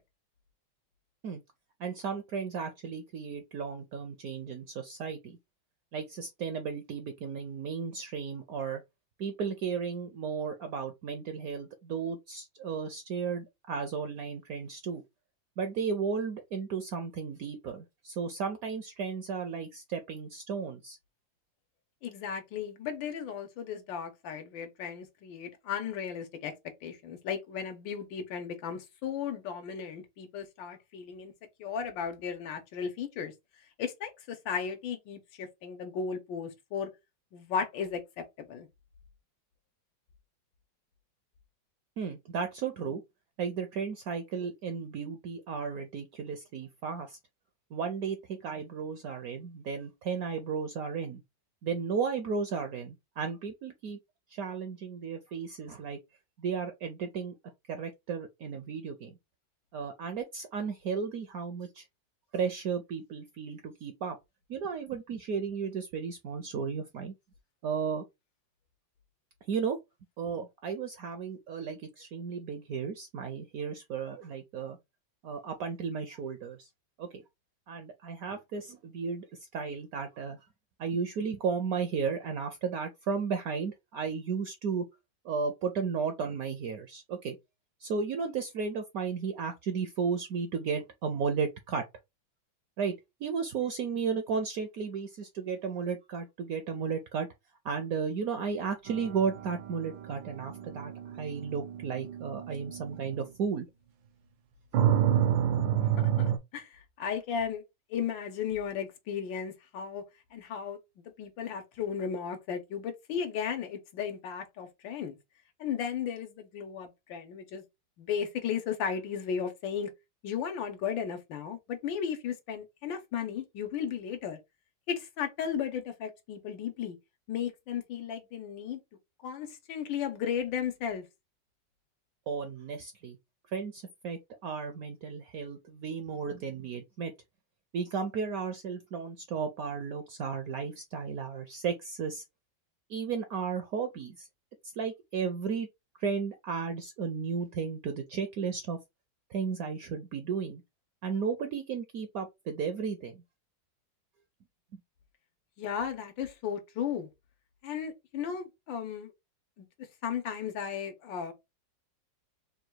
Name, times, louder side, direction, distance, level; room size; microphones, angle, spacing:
voice 1, 1.8-5.4 5.9-8.8 9.2-15.0 15.6-21.0 42.0-43.0 43.4-47.2 47.7-51.2 51.6-54.0 54.3-56.0 56.4-57.3 57.7-59.1 59.7-61.9 62.3-64.2 64.5-67.1 67.6-68.0 69.5-69.8 70.2-74.8 75.2-76.7 77.0-77.2 77.7-79.3 79.5-80.4 80.8-84.9 85.2-87.4 87.8-91.8 92.8-92.9 93.2-97.3 97.6-100.9 101.2-103.7 132.3-133.2 133.5-137.1 137.7-142.2 142.9-144.3 144.8-145.7 146.0-148.8 149.3-150.6 151.0-153.2, right 6 dB, 70° right, 0.9 m, -34 dB
voice 2, 22.0-26.5 26.8-31.3 31.6-33.3 33.8-36.9 37.3-38.7 106.0-107.6 107.9-110.0 110.3-110.8 111.2-115.2 115.6-117.6 118.0-119.9 120.2-124.4 124.9-127.0 127.3-128.8 129.2-131.0 155.6-157.1 157.6-159.1 159.6-159.7 160.0-161.3, left 7 dB, 85° left, 1.5 m, -35 dB
sound 1, 98.9-103.2 104.7-106.4, right 10 dB, 85° right, 1.3 m, -29 dB
3.9 x 2.3 x 4.4 m
omnidirectional pair, 2.0 m